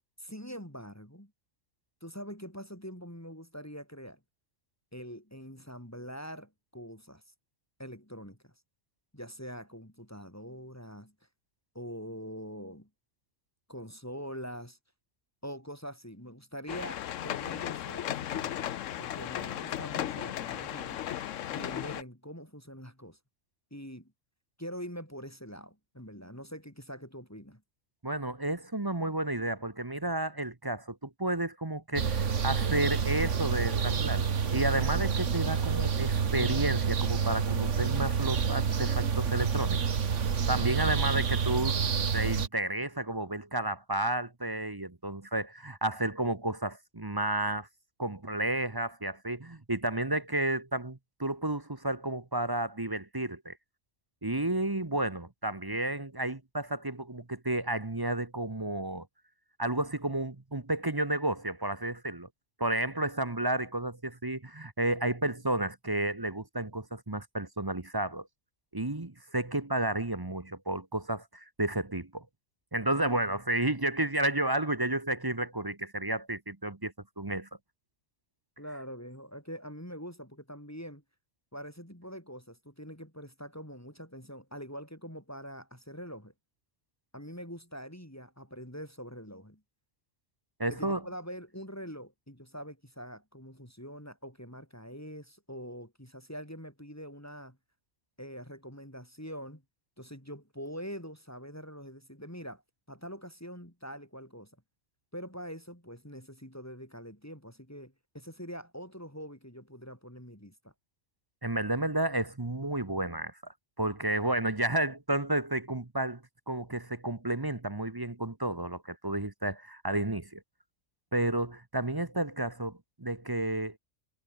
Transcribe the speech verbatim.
Sin embargo, ¿tú sabes qué pasatiempo a mí me gustaría crear? El ensamblar cosas electrónicas, ya sea computadoras o consolas o cosas así. Me gustaría que ellos miren cómo funcionan las cosas. Y quiero irme por ese lado, en verdad. No sé qué quizá que tú opinas. Bueno, es una muy buena idea porque mira el caso, tú puedes como que hacer eso de ensamblar y además de que te da como experiencia como para conocer más los artefactos electrónicos, también además de que tú te interesa como ver cada parte y entonces hacer como cosas más complejas y así, y también de que tam- tú lo puedes usar como para divertirte. Y bueno, también hay pasatiempo como que te añade como algo así como un, un pequeño negocio, por así decirlo. Por ejemplo, ensamblar y cosas así, así. Eh, hay personas que le gustan cosas más personalizadas y sé que pagarían mucho por cosas de ese tipo. Entonces, bueno, si yo quisiera yo algo, ya yo sé a quién recurrir, que sería a ti si tú empiezas con eso. Claro, viejo. Es que a mí me gusta porque también para ese tipo de cosas tú tienes que prestar como mucha atención, al igual que como para hacer relojes. A mí me gustaría aprender sobre relojes. De que yo Eso pueda ver un reloj y yo sabe quizá cómo funciona o qué marca es, o quizás si alguien me pide una eh, recomendación, entonces yo puedo saber de reloj y decirte, mira, para tal ocasión, tal y cual cosa. Pero para eso, pues necesito dedicarle tiempo. Así que ese sería otro hobby que yo podría poner en mi lista. En verdad, en verdad es muy buena esa, porque bueno, ya entonces se compa- como que se complementa muy bien con todo lo que tú dijiste al inicio. Pero también está el caso de que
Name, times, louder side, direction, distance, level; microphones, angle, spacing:
voice 1, 0.2-1.3 2.0-4.2 4.9-7.2 7.8-8.5 9.1-11.1 11.7-12.9 13.7-14.8 15.4-18.7 19.0-21.0 21.5-23.2 23.7-24.1 24.6-27.6 78.6-81.0 81.5-86.3 87.1-89.6 90.7-97.6 98.2-99.6 100.0-102.6 102.9-104.5 105.1-110.7, equal, 10° left, 4.8 m, -44 dB
sound 1, 16.7-22.0, left 11 dB, 85° left, 1.1 m, -35 dB
voice 2, 28.0-39.8 40.5-41.8 42.1-47.7 48.0-53.6 54.2-59.1 59.6-62.3 62.6-68.3 68.7-72.3 72.7-77.5 90.6-91.0 111.4-120.4 121.1-123.8, right 1 dB, 20° right, 1.1 m, -31 dB
sound 2, 32.0-42.5, right 6 dB, 75° right, 1.7 m, -28 dB
omnidirectional pair, 1.3 m